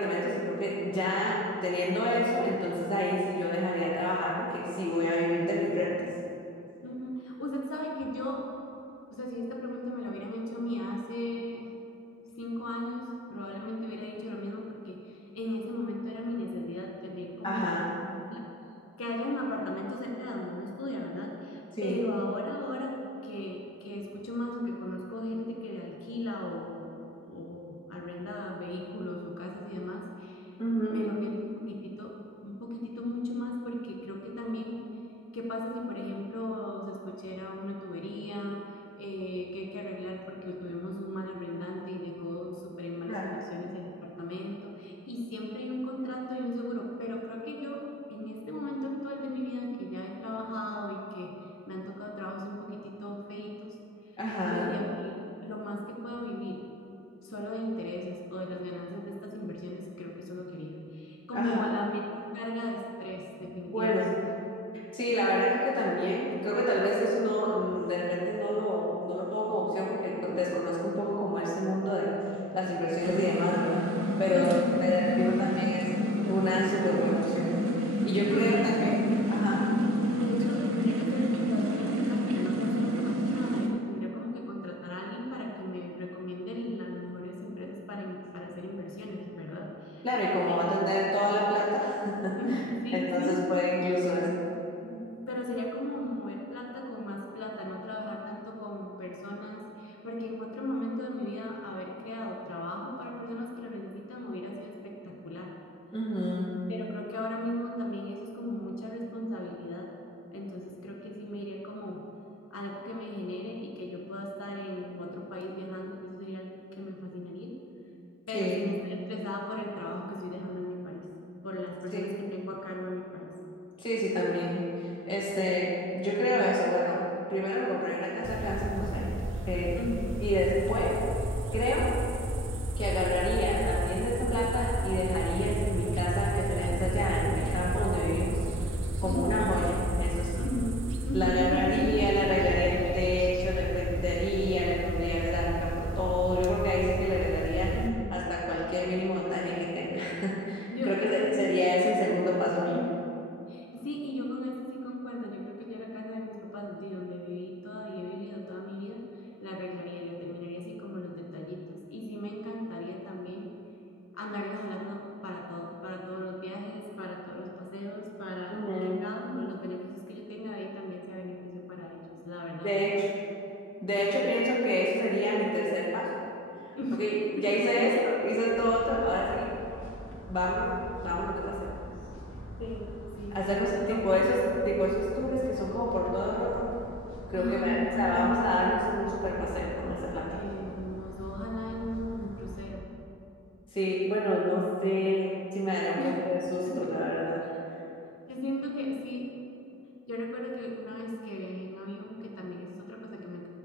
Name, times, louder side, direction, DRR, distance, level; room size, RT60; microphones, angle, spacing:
voice 1, 0.0-5.9 17.4-17.9 21.8-22.0 30.6-31.0 43.1-43.3 54.2-54.7 61.3-61.7 63.7-64.1 64.9-74.5 74.8-79.0 79.3-79.6 90.0-92.6 92.9-94.3 105.9-106.5 118.3-118.7 121.9-122.0 123.8-127.0 127.3-129.0 129.4-129.8 130.2-130.9 131.5-131.9 132.8-138.4 139.0-140.4 141.1-147.7 148.1-152.8 168.5-169.0 172.6-173.1 173.8-176.2 177.0-177.2 177.4-179.5 180.3-180.7 181.0-181.7 183.3-186.6 187.3-190.4 193.7-196.0 196.2-197.4 197.7-197.8, left 1 dB, 25° left, -6 dB, 2.2 m, -29 dB
voice 2, 6.8-8.5 9.1-11.7 12.4-17.8 18.3-18.5 19.0-26.9 27.2-34.8 35.3-47.8 48.1-51.3 51.7-53.7 54.5-56.6 57.2-64.2 74.3-75.4 78.2-79.0 80.1-90.0 90.5-91.0 92.4-93.4 94.8-105.5 106.7-109.9 110.3-112.0 112.5-116.5 116.8-117.5 118.3-121.1 121.4-123.3 129.8-130.2 139.0-139.5 140.4-142.1 147.7-148.2 150.2-151.9 152.7-153.2 153.5-163.5 164.1-173.0 174.2-174.4 175.3-175.6 176.7-177.0 177.4-178.0 182.6-184.3 187.3-188.4 190.3-192.9 196.0-196.2 196.6-197.1 198.3-199.4 200.1-203.5, left 1 dB, 85° left, 0 dB, 1.2 m, -36 dB
sound 1, 73.0-83.7, equal, 90° right, 1.1 m, -29 dB
sound 2, 128.2-147.9, right 1 dB, 65° right, 0.7 m, -32 dB
sound 3, 178.5-192.6, equal, 60° left, 1.9 m, -43 dB
12.0 x 4.8 x 7.2 m, 2.7 s
head